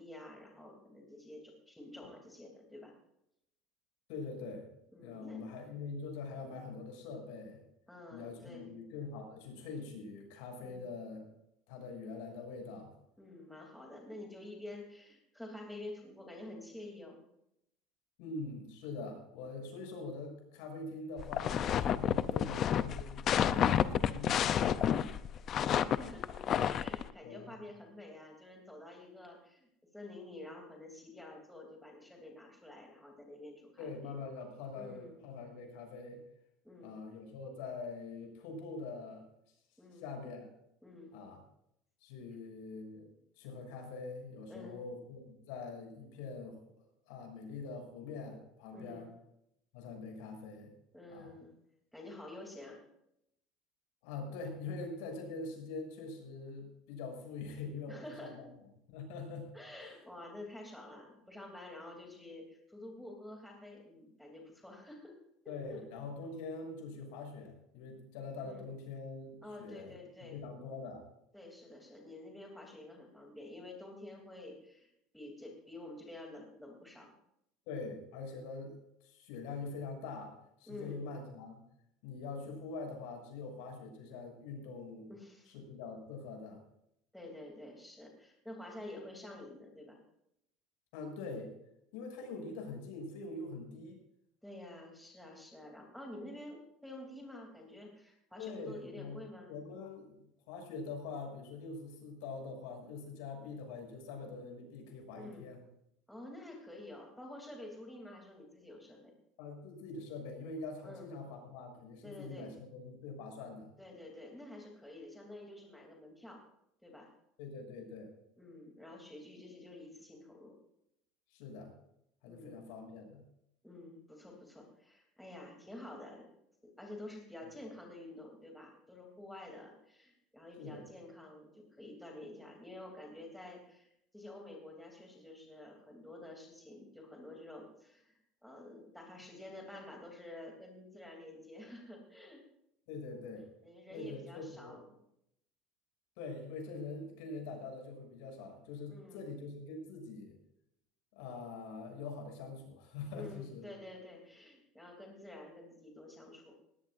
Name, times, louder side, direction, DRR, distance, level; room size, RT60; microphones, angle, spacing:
voice 1, 0.0-2.9 4.9-5.4 7.9-8.7 10.6-10.9 13.2-17.2 25.6-29.7 29.9-34.2 34.7-35.2 36.6-36.9 39.8-40.1 40.8-41.1 44.5-44.8 48.7-49.0 50.9-51.5 51.9-52.8 57.9-58.4 59.5-65.2 65.4-65.8 68.4-68.7 69.4-70.4 71.3-74.9 75.1-77.1 80.7-81.0 85.1-85.5 87.1-90.0 94.4-99.5 105.1-105.5 106.1-109.1 110.8-111.1 112.0-112.6 113.8-116.4 116.8-117.1 118.4-120.6 122.3-122.6 123.6-126.3 126.6-142.4 143.6-144.9 148.9-149.2 153.1-156.5, left 1 dB, ahead, -1 dB, 3.0 m, -49 dB
voice 2, 4.1-4.6 5.0-7.6 8.1-11.3 11.7-12.9 18.2-25.2 26.0-26.1 27.2-27.6 33.8-36.2 36.8-39.2 39.9-40.5 41.1-41.4 42.0-43.1 43.4-46.6 47.1-49.1 49.7-50.7 51.1-51.3 54.0-58.5 58.9-59.5 59.8-59.9 65.5-69.9 70.2-71.0 77.7-78.8 79.0-81.6 82.0-85.1 85.5-86.6 90.9-91.5 91.9-94.0 98.4-99.2 99.5-105.6 109.4-113.7 117.4-118.1 121.3-121.7 122.2-123.2 130.6-130.8 142.9-143.5 143.9-144.8 146.2-150.4 151.1-153.7, left 4 dB, 80° left, 2 dB, 6.5 m, -44 dB
sound 1, 21.2-27.0, left 9 dB, 35° left, 0.6 m, -30 dB
19.0 x 18.5 x 2.6 m, 0.77 s
cardioid pair, 170°, 0 cm